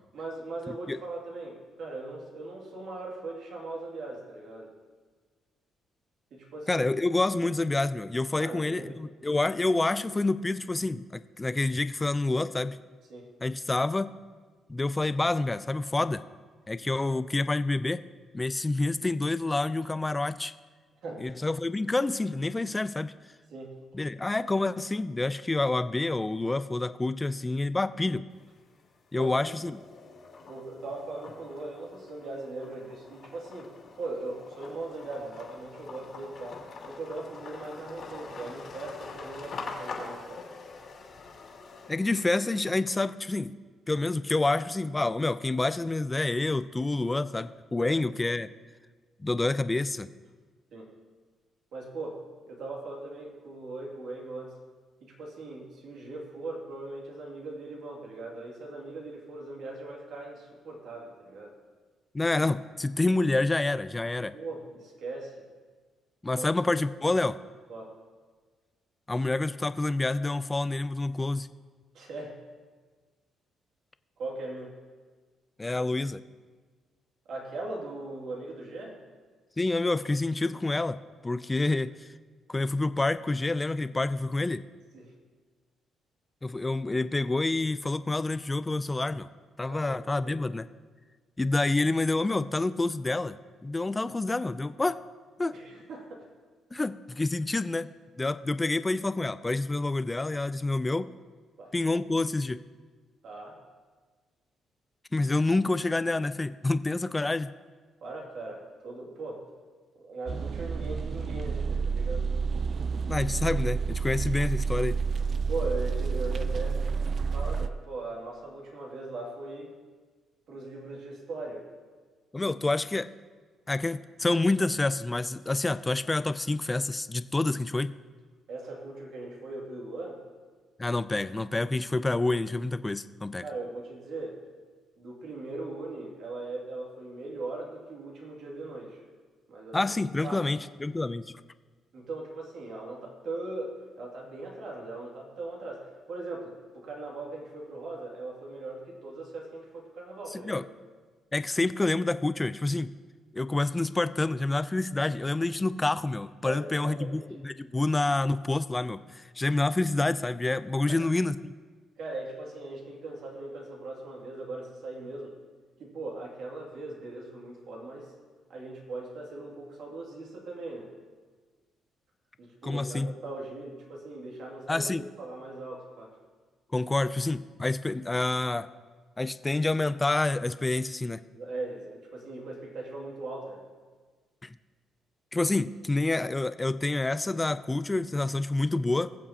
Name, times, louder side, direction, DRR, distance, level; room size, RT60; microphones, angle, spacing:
voice 1, 0.1-4.7 6.3-6.9 8.4-8.9 13.1-13.3 21.0-21.4 23.5-23.8 29.1-29.5 30.5-40.4 47.8-48.0 50.7-50.9 51.7-54.6 55.0-61.6 64.3-65.4 66.3-66.8 67.7-68.0 71.9-72.4 74.2-74.7 77.3-79.0 84.9-85.1 89.7-90.3 95.5-96.3 101.6-101.7 103.2-103.6 108.0-109.4 109.9-112.3 115.5-116.8 117.3-119.7 120.5-121.7 128.5-130.2 133.4-134.4 135.0-139.0 139.5-139.8 140.2-140.4 141.9-150.7 156.4-157.3 160.9-161.0 162.0-165.3 165.8-168.1 168.5-170.9 172.4-176.1 181.4-183.6, right 2 dB, 70° right, -1 dB, 2.5 m, -39 dB
voice 2, 6.7-12.8 13.4-14.1 14.7-16.2 16.7-18.0 18.3-20.5 21.2-23.1 23.9-28.3 29.1-29.8 41.9-43.5 43.9-48.5 49.2-50.1 62.1-64.4 66.2-67.4 69.1-71.5 75.6-76.2 79.6-82.1 82.5-84.6 86.4-89.3 89.6-90.7 91.4-93.4 93.6-95.0 95.4-95.6 96.7-97.9 98.2-101.1 101.7-102.6 105.1-107.5 113.1-115.0 122.3-123.1 123.7-128.0 130.8-133.4 139.7-141.4 150.3-150.6 151.3-152.9 153.3-161.5 172.6-173.1 174.7-175.0 176.7-178.7 179.2-181.2 185.3-189.1, left 2 dB, 20° left, 13 dB, 0.4 m, -28 dB
sound 1, 28.3-29.0 29.4-42.9, left 4 dB, 55° left, 2.7 m, -44 dB
sound 2, 110.3-117.7, right 5 dB, 50° right, 0.4 m, -29 dB
21.0 x 7.4 x 2.9 m, 1.4 s
cardioid pair, 90°, 0 cm